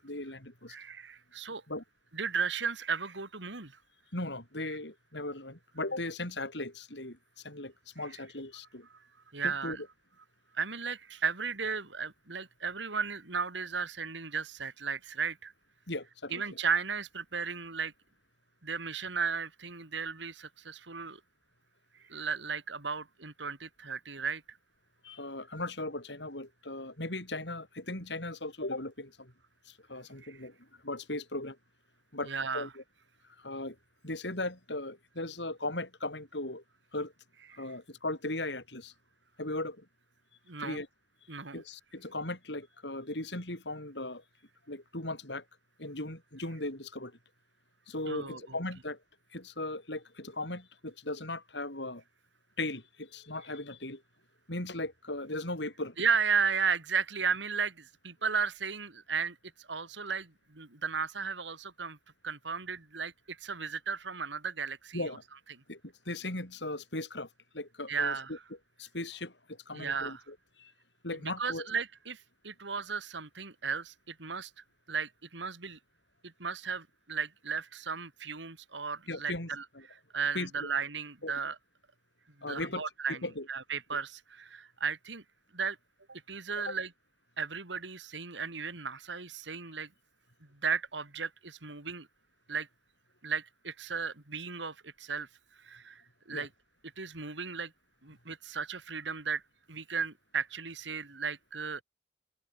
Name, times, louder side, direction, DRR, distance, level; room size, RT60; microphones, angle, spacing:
voice 1, 0.0-0.8 1.7-1.8 4.1-8.9 9.4-9.8 15.9-16.4 25.0-29.3 29.7-31.6 32.1-32.8 33.4-33.8 34.0-36.6 36.9-37.1 37.6-38.9 39.4-39.9 40.6-40.9 41.5-44.2 44.7-45.4 45.8-47.2 47.9-49.0 49.3-52.0 52.6-54.0 54.5-56.0 64.9-65.2 65.7-67.3 67.5-68.4 68.8-70.7 71.0-71.7 79.1-79.9 80.3-80.7 81.2-81.3 82.4-82.8 83.1-83.5 83.9-84.0 86.6-86.7 96.3-96.5, left 2 dB, 70° left, 7.7 m, -38 dB
voice 2, 0.7-1.6 2.1-3.8 8.1-8.2 8.9-9.0 9.3-9.8 10.5-15.5 16.3-17.9 18.6-21.2 22.1-24.6 30.2-30.4 32.3-32.7 37.5-37.6 40.5-40.8 41.3-41.6 48.1-48.6 56.0-62.0 62.2-65.0 67.9-68.3 69.7-70.2 71.2-74.5 74.9-75.8 76.2-79.6 79.9-81.6 82.5-85.2 85.5-85.8 86.1-86.9 87.4-89.9 90.4-92.1 92.5-92.7 93.2-95.3 95.6-96.5 97.0-97.7 98.0-99.4 99.7-101.8, right 5 dB, 85° right, 2.9 m, -35 dB
open air
head